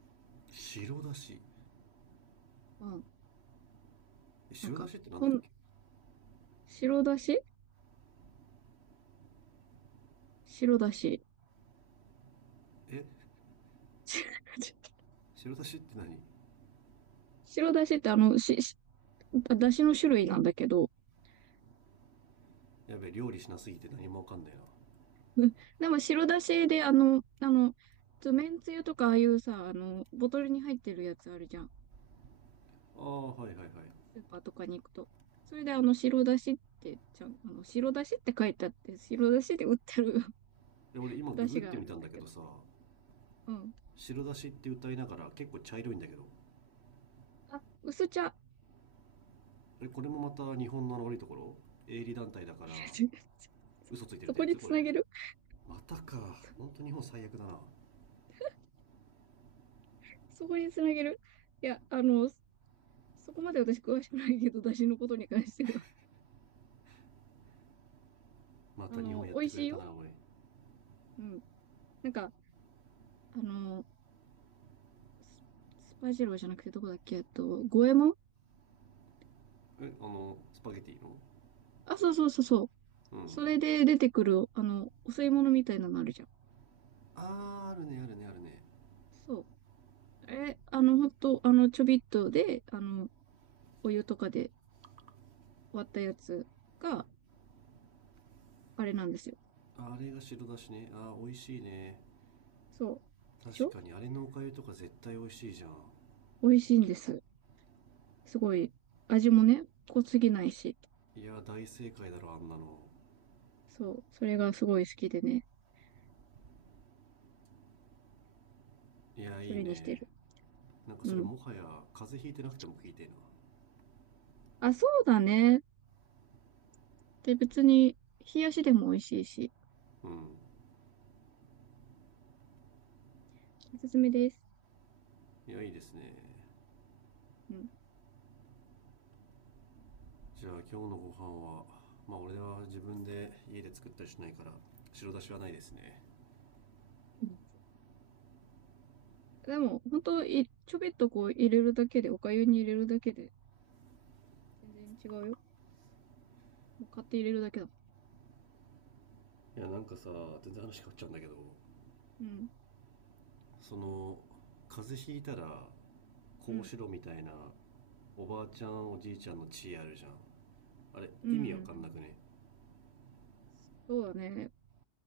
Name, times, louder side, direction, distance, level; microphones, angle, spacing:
voice 1, 0.5-1.3 4.5-5.3 12.9-13.1 15.4-16.2 22.9-24.5 33.0-33.9 40.9-42.6 44.0-46.2 49.8-51.5 51.9-52.9 53.9-54.8 55.7-57.6 65.6-65.8 68.8-70.1 79.8-80.4 80.6-81.1 83.1-83.4 87.2-88.5 99.8-101.9 103.5-105.8 111.2-112.8 119.2-120.0 120.9-121.8 122.1-122.9 130.0-130.4 135.5-136.1 140.4-141.6 142.1-143.7 144.0-144.5 145.0-145.6 159.6-161.3 163.7-164.2 164.7-165.6 166.5-167.5 168.2-170.0 170.9-172.1, right 6 dB, 60° right, 1.5 m, -43 dB
voice 2, 6.7-7.4 10.5-11.2 14.1-14.7 17.5-18.7 19.3-20.9 25.4-27.7 28.2-31.7 34.3-35.0 35.5-36.6 36.8-40.3 41.3-41.7 43.5-43.7 47.5-48.3 52.7-53.1 54.4-55.3 58.4-58.5 60.0-61.2 61.6-62.3 63.4-65.8 68.9-69.8 71.2-71.4 72.0-72.3 73.3-73.8 76.0-78.1 81.9-82.7 83.4-86.2 89.3-89.4 90.3-93.1 93.8-94.5 95.7-96.4 96.8-97.0 98.8-99.3 102.8-103.0 103.5-103.7 106.4-107.2 108.3-108.7 109.1-110.7 113.8-115.4 119.5-120.0 121.0-121.3 124.6-125.6 127.2-127.9 128.3-129.5 133.9-134.3 137.5-137.7 147.2-147.4 149.5-153.3 154.6-155.3 157.1-157.7 162.2-162.5 166.5-166.7 171.2-171.6 173.9-174.5, right 14 dB, 90° right, 0.9 m, -30 dB
omnidirectional pair, 1.2 m